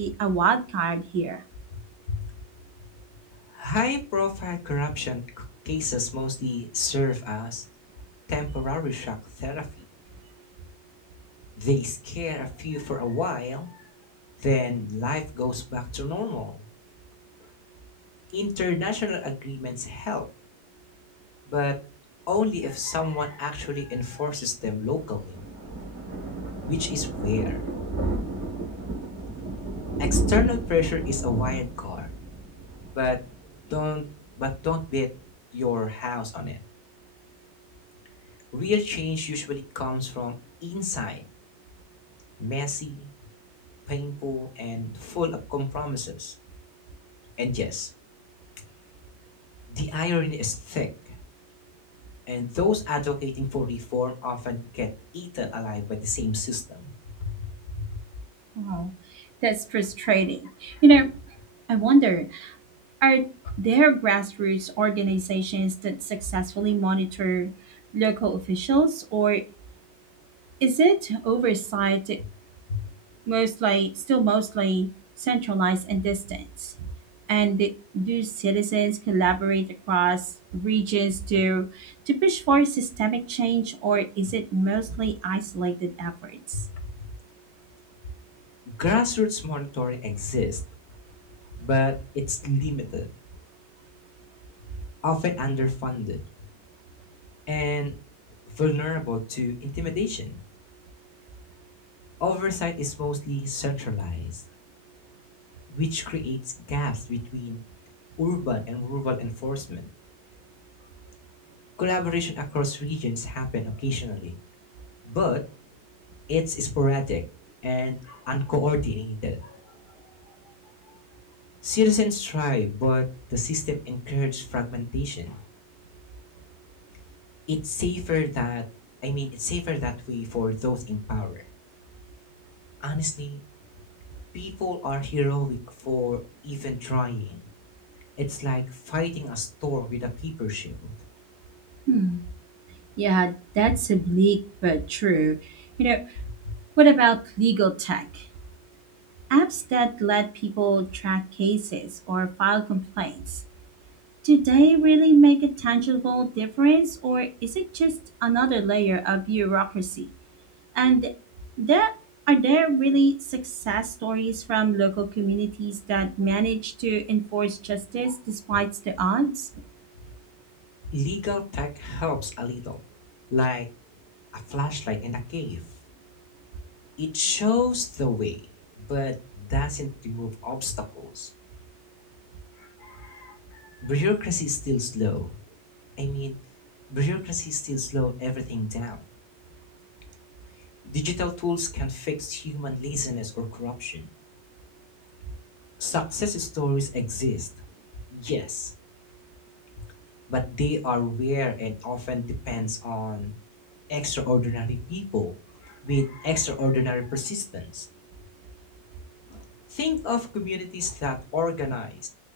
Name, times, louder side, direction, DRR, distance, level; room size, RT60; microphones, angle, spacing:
voice 1, 0.0-1.4 58.6-58.9 59.4-61.1 61.7-62.5 63.0-63.2 63.6-67.5 67.9-69.4 70.6-72.2 73.3-74.9 75.2-76.9 77.3-80.2 80.5-86.3 141.9-142.2 143.0-145.4 145.8-146.0 146.8-148.2 149.3-153.1 154.2-157.9 158.2-160.1 160.7-161.1 161.6-161.9 162.3-163.4 163.7-169.4, right 4 dB, 75° right, 9 dB, 1.1 m, -23 dB
voice 2, 3.5-7.6 8.3-9.7 11.6-13.9 14.4-16.7 18.3-20.2 21.5-21.8 22.3-25.4 26.6-27.6 30.0-32.1 32.9-33.2 33.7-34.0 34.4-35.1 35.5-36.6 38.5-40.3 40.6-41.3 42.4-43.1 43.9-46.3 47.4-47.9 49.7-51.1 52.3-54.9 55.1-56.9 57.2-58.0 60.0-60.1 60.7-60.8 72.7-72.8 86.5-86.6 88.7-90.6 91.6-93.1 95.0-96.2 97.5-97.9 98.6-100.4 102.2-104.4 105.7-106.4 106.7-107.6 108.2-109.8 111.8-114.4 115.0-115.4 116.3-117.2 117.6-119.6 121.6-125.4 127.5-128.6 129.0-131.4 132.8-133.4 134.3-137.4 138.2-140.9 168.0-168.1 170.9-172.8 173.3-173.7 174.3-175.6 177.0-178.4 178.9-181.3 182.6-185.3 186.0-186.4 186.9-189.0 190.8-194.1 195.8-197.5 198.1-198.7 200.3-203.4 203.9-205.3 205.6-207.9 209.3-209.4 209.7-212.1, left 3 dB, 70° left, 5 dB, 1.4 m, -28 dB
Thunder, 24.6-34.0 34.3-34.6 34.9-35.0 35.2-35.3, right 2 dB, 35° right, 0.6 m, -31 dB
3.8 x 3.2 x 2.3 m, 0.31 s
omnidirectional pair, 1.7 m